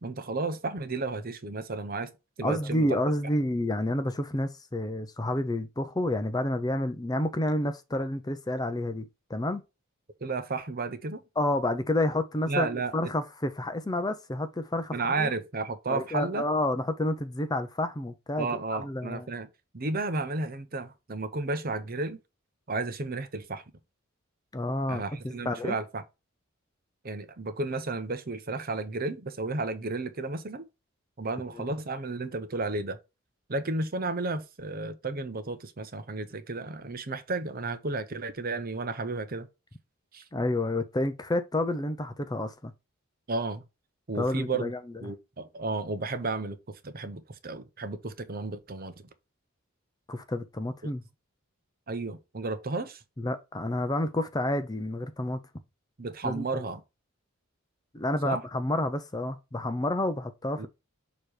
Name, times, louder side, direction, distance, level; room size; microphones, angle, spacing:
voice 1, 0.0-2.1 2.4-2.9 10.2-11.2 12.5-12.9 14.9-16.5 18.4-19.5 19.7-22.2 22.7-23.6 24.9-26.0 27.0-30.6 31.2-33.0 33.5-39.5 40.1-40.2 43.3-43.6 44.1-44.7 45.0-46.6 46.8-48.9 51.9-53.0 56.0-56.8 58.2-58.4 60.6-60.7, right 3 dB, 45° right, 0.8 m, -33 dB
voice 2, 2.4-9.6 11.4-15.3 15.9-19.3 24.5-25.8 31.6-31.7 40.3-42.7 44.2-44.8 50.1-51.0 53.2-55.4 56.2-56.5 57.9-60.7, left 1 dB, 20° left, 0.6 m, -29 dB
6.7 x 3.0 x 4.8 m
head